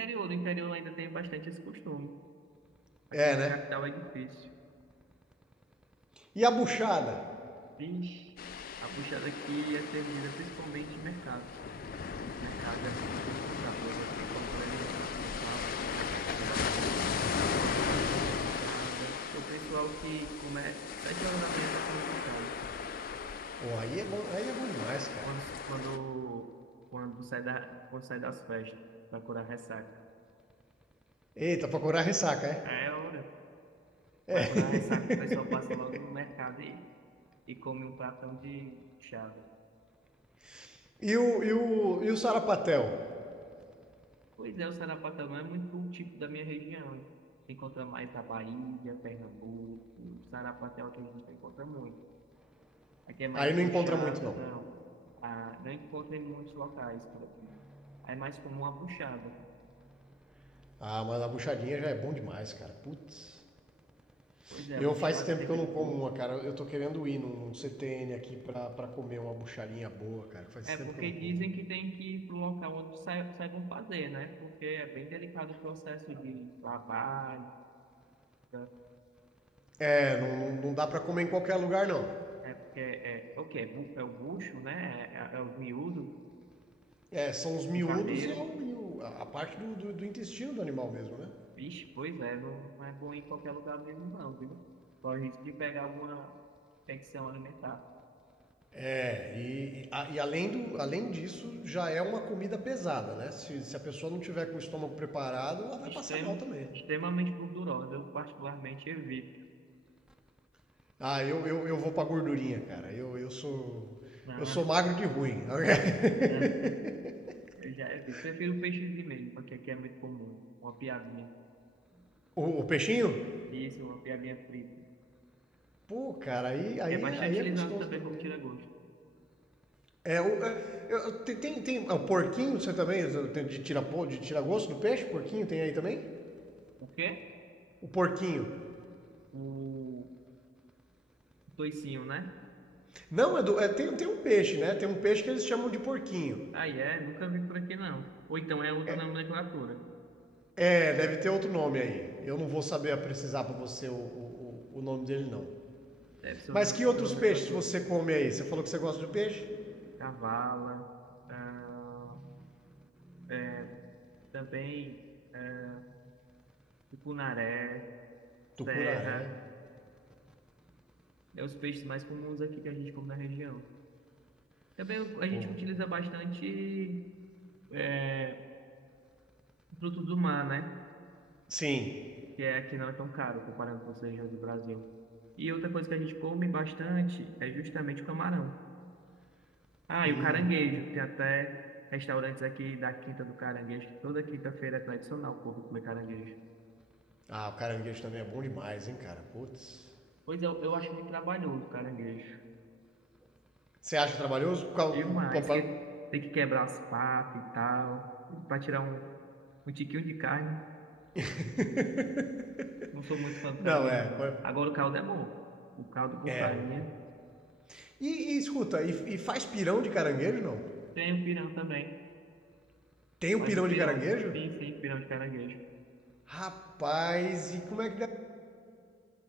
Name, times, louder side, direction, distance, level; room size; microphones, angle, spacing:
voice 1, 0.0-2.1 3.2-4.5 7.8-8.3 8.8-11.5 12.4-15.6 15.9-17.0 17.6-22.7 25.2-26.5 26.9-28.7 29.1-29.9 32.7-33.2 34.3-36.8 37.5-39.4 44.4-47.0 47.5-52.0 53.1-54.7 55.2-57.5 58.0-59.3 64.5-65.9 70.6-77.5 78.5-78.7 82.4-86.1 87.8-88.4 91.6-94.6 95.0-96.3 96.9-97.8 105.8-106.4 106.7-109.3 114.2-114.6 116.3-116.7 117.6-121.3 123.5-124.7 126.9-128.6 136.8-137.2 139.3-140.1 141.6-142.3 146.5-149.8 156.2-157.6 160.0-160.9 161.3-162.2 163.3-163.7 164.3-165.0 165.3-165.8 167.0-167.8 168.7-169.2 171.3-173.7 174.8-177.0 177.7-178.4 179.8-180.7 182.4-184.8 185.4-188.5 189.9-191.5 191.9-196.3 200.3-202.4 204.9-205.7 206.1-209.1 209.7-210.6 212.9-215.3 215.8-216.9 221.0-221.9 223.4-224.0 224.3-225.6, right 4 dB, 80° right, 0.5 m, -37 dB
voice 2, 3.1-3.6 6.4-7.3 23.6-25.3 31.4-32.7 34.3-35.8 40.4-43.1 53.3-54.4 60.8-63.4 64.5-71.3 79.8-82.2 87.1-91.4 98.7-106.7 111.0-113.9 114.4-117.4 118.1-118.3 122.4-123.3 125.9-128.3 130.0-136.2 137.8-138.6 142.9-146.5 148.9-149.0 150.6-155.5 156.5-160.0 162.1-162.5 163.2-163.7 168.6-169.3 175.3-175.5 181.5-182.0 190.0-190.4 197.3-199.8 203.8-205.6 211.1-213.1 213.6-214.4 216.3-216.6 217.7-220.7 223.2-224.4 226.3-228.1, right 1 dB, 5° right, 0.5 m, -32 dB
sound 1, 8.4-26.0, left 5 dB, 50° left, 0.4 m, -36 dB
16.5 x 6.4 x 6.3 m
head